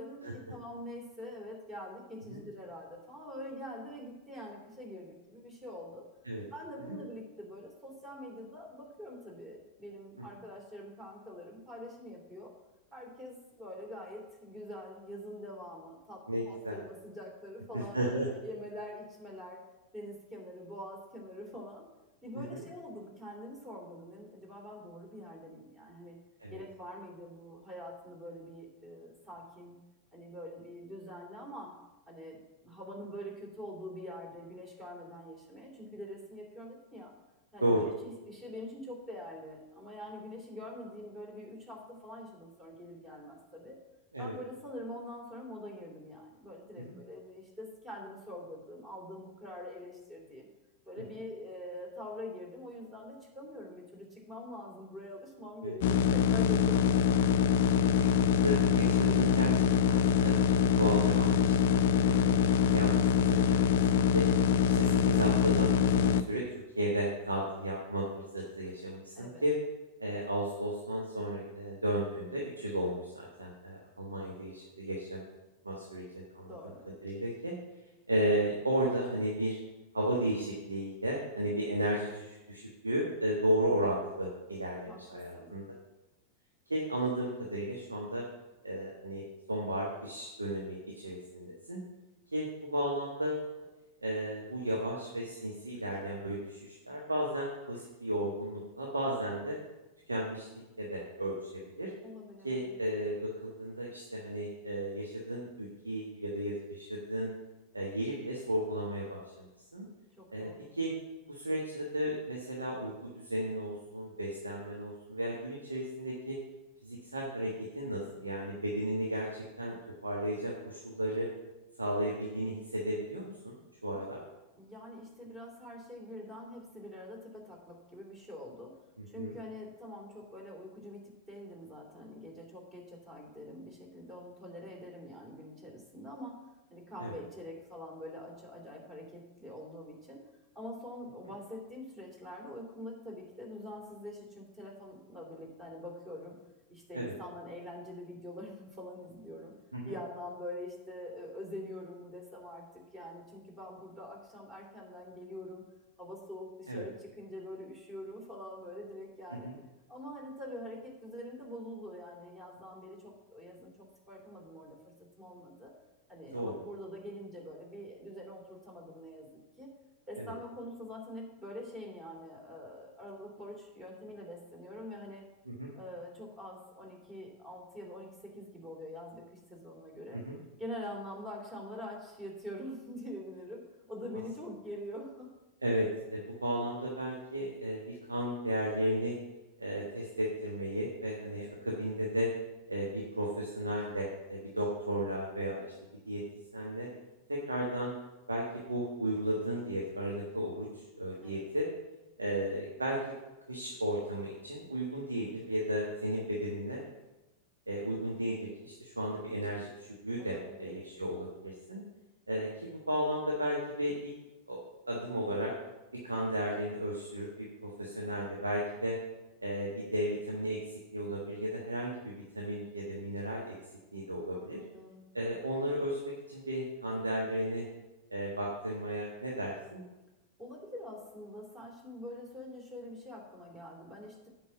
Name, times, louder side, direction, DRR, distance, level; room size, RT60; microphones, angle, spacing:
voice 1, 0.0-6.0 6.5-12.5 12.9-19.6 19.9-21.9 22.2-26.2 26.5-29.8 30.1-31.7 32.1-37.1 37.5-43.8 44.2-50.5 50.8-57.9 69.1-69.5 76.5-76.9 84.9-85.6 102.0-102.8 110.2-110.8 124.6-128.8 129.0-136.4 136.7-140.3 140.5-146.4 146.7-149.5 149.8-155.6 156.0-159.5 159.9-165.7 166.1-169.7 170.1-175.2 175.7-180.2 180.6-185.3 201.2-201.5 210.2-210.9 224.3-225.0 230.4-234.3, left 1 dB, 15° right, 0 dB, 3.0 m, -45 dB
voice 2, 16.3-16.8 17.7-18.3 22.3-22.6 26.4-26.6 37.6-37.9 44.1-44.3 46.8-46.9 55.6-55.7 58.2-64.3 64.7-69.6 70.0-75.2 75.6-76.5 77.0-77.5 78.1-79.6 79.9-85.8 86.7-88.2 88.6-91.8 92.3-93.5 94.0-99.6 100.1-100.5 100.8-101.9 102.4-107.3 107.7-109.8 110.3-110.9 111.3-116.4 116.8-119.7 120.0-121.3 121.8-124.2 129.0-129.3 137.0-137.2 146.9-147.1 149.7-149.9 156.7-156.8 159.3-159.6 166.3-166.5 170.2-170.3 175.4-175.7 180.1-180.4 185.6-189.1 189.6-192.3 192.7-195.6 196.1-196.2 196.5-196.9 197.3-197.9 198.3-201.7 202.2-203.0 203.5-206.8 207.7-211.8 212.3-214.1 214.5-214.6 214.9-215.5 216.0-219.0 219.4-220.6 220.9-223.5 223.9-224.6 225.1-227.7 228.1-229.8, equal, 80° right, -1 dB, 1.4 m, -34 dB
sound 1, 55.8-66.2, left 8 dB, 55° left, 0.4 m, -25 dB
8.4 x 5.4 x 7.4 m, 1.0 s
figure-of-eight pair, 90°, 0 cm